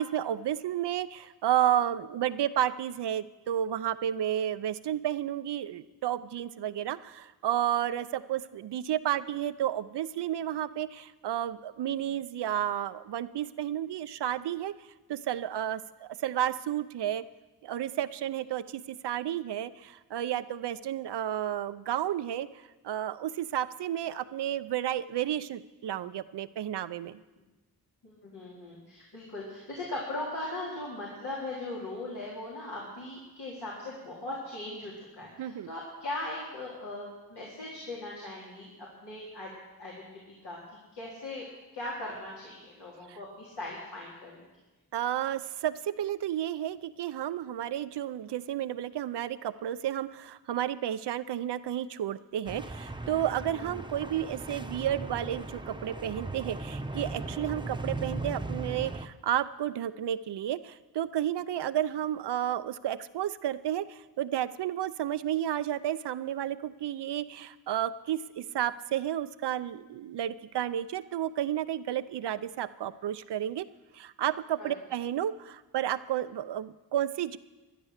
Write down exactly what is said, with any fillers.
इसमें ऑब्वियसली मैं अ, birthday parties है तो वहाँ पे मैं वेस्टर्न पहनूँगी, टॉप जीन्स वगैरह। और सपोज़ डीजे पार्टी है तो ऑब्वियसली मैं वहाँ पे अ, मिनीज़ या वन पीस पहनूँगी। शादी है तो सल अ, स सलवार सूट है, और रिसेप्शन है तो अच्छी-सी साड़ी है, अ, या तो वेस्टर्न अ, गाउन है। अ, उस हिसाब से मैं अपने वेराइ वेरिएशन लाऊँगी अपने पहनावे में। हुँ, हुँ, हुँ। बिल्कुल, जैसे कपड़ों का ना जो मतलब है, जो रोल है, वो ना अभी के हिसाब से बहुत चेंज हो चुका है। हुँ, हुँ। तो आप क्या एक अ, मैसेज देना चाहेंगी अपने आइ आइडेंटिटी का, कि कैसे क्या करना चाहिए लोगों को अपनी स्टाइल फाइंड करने के लिए? अ, सबसे पहले तो ये है कि कि हम हमारे जो, जैसे मैंने बोला कि हमारे कपड़ों से हम हमारी पहचान कहीं न कहीं छोड़ते हैं। तो अगर हम कोई भी ऐसे वियर्ड वाले जो कपड़े पहनते हैं, कि एक्चुअली हम कपड़े पहनते हैं अपने आप को ढकने के लिए, तो कहीं न कहीं अगर हम अ, उसको एक्सपोज़ करते हैं, तो दैट्स मीन वो समझ में ही आ जाता है सामने वाले को कि ये अ, किस हिसाब से है उसका ल लड़की का नेचर, तो वो कहीं न कहीं गलत इरादे से आपको अप्रोच करेंगे। आप कपड़े करेक्ट। पहनो, पर आप कौन व अ, कौन-सी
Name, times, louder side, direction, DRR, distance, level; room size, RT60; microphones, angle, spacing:
voice 1, 0.0-14.7 15.1-17.2 17.6-22.5 22.8-27.2 35.4-35.7 43.1-43.2 44.9-73.7 73.9-77.4, right 11 dB, 90° right, 13 dB, 0.6 m, -32 dB
voice 2, 28.0-39.5 39.8-40.1 40.4-41.5 41.7-44.5 53.5-53.6 57.4-57.6 74.6-74.8, left 2 dB, 75° left, -6 dB, 3.7 m, -39 dB
sound 1, 52.5-59.1, right 2 dB, 10° right, 0.9 m, -38 dB
17.0 x 11.0 x 6.5 m, 1.1 s
cardioid pair, 55°, 40 cm